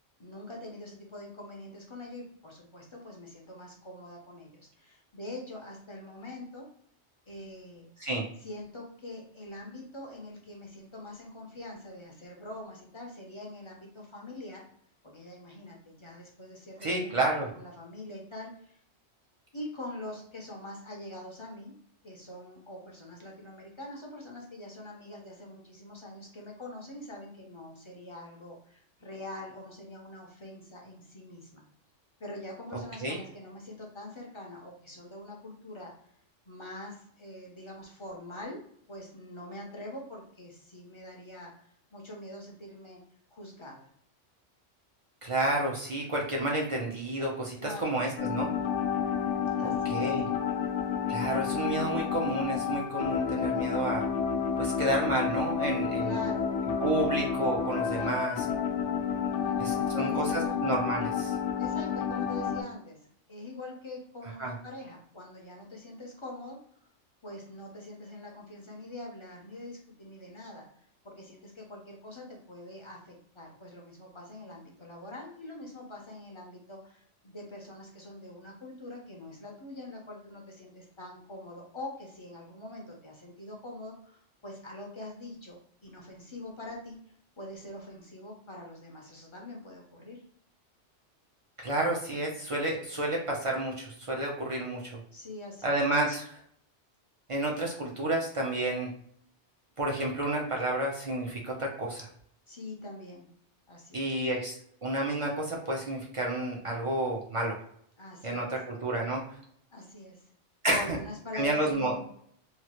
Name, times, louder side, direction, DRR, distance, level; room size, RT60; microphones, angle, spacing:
voice 1, 0.2-6.7 7.3-7.9 8.4-14.6 15.0-17.3 17.5-18.8 19.5-21.7 22.0-31.6 32.2-35.9 36.5-38.6 38.9-43.0 43.3-43.9 47.6-48.0 49.5-50.0 56.0-56.6 57.9-58.3 59.3-60.6 61.6-63.0 63.3-66.6 67.2-87.0 87.4-90.2 95.1-95.8 102.5-103.3 103.7-104.1 108.0-108.5 109.7-110.3 110.7-112.1, left 1 dB, 35° left, -1 dB, 0.5 m, -44 dB
voice 2, 16.8-17.5 32.7-33.2 45.2-48.5 49.6-50.3 51.1-54.0 54.6-56.2 56.8-58.4 59.6-61.4 64.4-64.5 91.6-95.0 95.6-96.4 97.3-98.9 99.8-102.1 103.9-104.6 104.8-107.5 108.2-109.2 110.6-111.0 111.3-111.9, right 2 dB, 45° right, -1 dB, 0.4 m, -30 dB
sound 1, 48.2-62.6, left 7 dB, 80° left, 0.9 m, -30 dB
3.1 x 2.4 x 2.9 m, 0.65 s
omnidirectional pair, 1.2 m